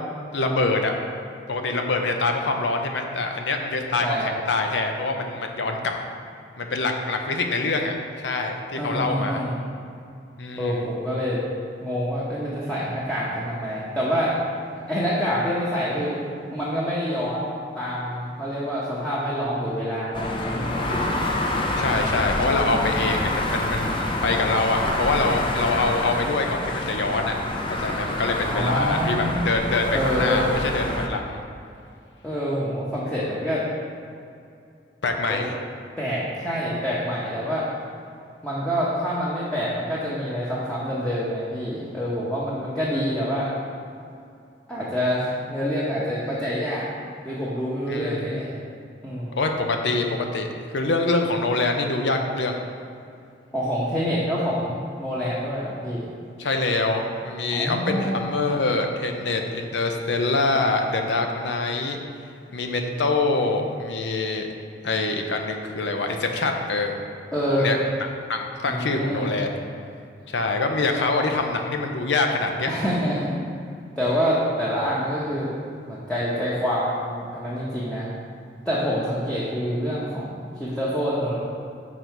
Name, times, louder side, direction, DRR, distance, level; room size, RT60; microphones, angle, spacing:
voice 1, 0.3-0.9 1.5-5.9 6.6-9.4 10.4-10.9 21.8-27.4 27.7-31.4 35.0-35.5 47.9-48.4 49.4-50.5 50.7-52.6 56.4-62.0 62.5-64.5 64.8-67.0 67.5-67.8 68.3-69.6 70.3-72.7, left 3 dB, 85° left, 4 dB, 0.6 m, -25 dB
voice 2, 4.0-4.3 8.7-9.6 10.6-11.4 11.8-14.4 14.9-16.2 16.5-21.1 28.5-29.5 29.9-30.5 32.2-33.6 35.3-35.5 36.0-37.7 38.4-43.5 44.7-46.9 47.2-48.5 49.0-49.4 53.5-56.1 57.5-58.3 67.3-67.8 68.6-69.3 72.7-73.4 74.0-75.5 75.9-78.1 78.6-81.4, equal, 5° left, -9 dB, 0.9 m, -26 dB
sound 1, 20.1-31.1, left 1 dB, 30° left, 0.5 m, -27 dB
6.2 x 4.0 x 4.6 m, 2.5 s
head